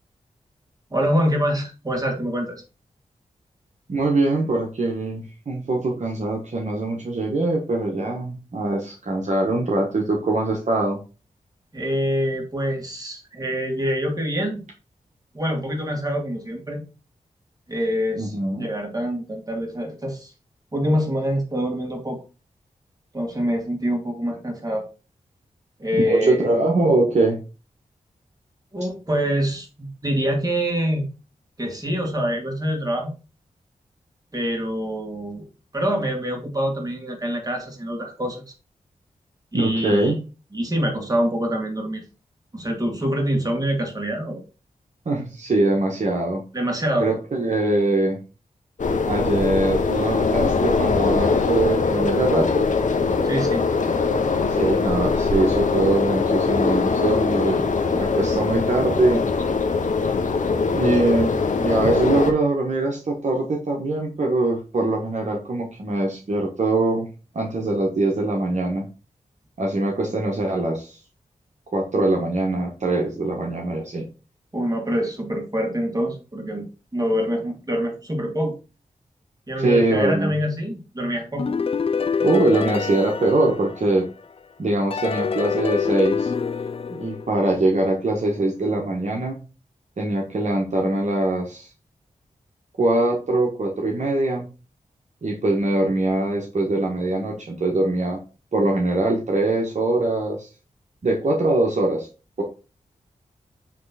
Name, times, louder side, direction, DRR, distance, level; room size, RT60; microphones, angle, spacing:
voice 1, 0.9-2.6 11.7-14.6 15.3-16.8 17.7-20.3 20.7-22.2 23.1-24.9 25.8-26.5 28.7-31.1 31.6-33.1 34.3-35.5 35.7-38.4 39.5-40.1 40.5-42.1 42.5-44.4 46.5-47.1 53.2-53.6 74.5-76.7 76.9-78.5 79.5-81.6, equal, 25° right, 2 dB, 2.4 m, -25 dB
voice 2, 3.9-11.0 18.1-18.7 26.1-27.4 39.5-40.2 45.0-46.4 47.0-48.2 49.1-52.7 54.5-59.2 60.7-67.1 67.3-68.9 69.6-71.0 71.7-74.0 79.6-80.3 82.2-84.1 84.6-86.3 86.9-89.4 90.0-91.7 92.8-94.5 95.2-98.2 98.5-100.5 101.0-102.1 102.4-102.5, right 2 dB, 55° right, 0 dB, 1.3 m, -22 dB
sound 1, 48.8-62.3, left 4 dB, 65° left, 1.0 m, -22 dB
sound 2, 81.4-84.2 84.9-87.7, left 6 dB, 40° left, 0.4 m, -26 dB
7.2 x 3.3 x 4.2 m, 0.33 s
cardioid pair, 50°, 14 cm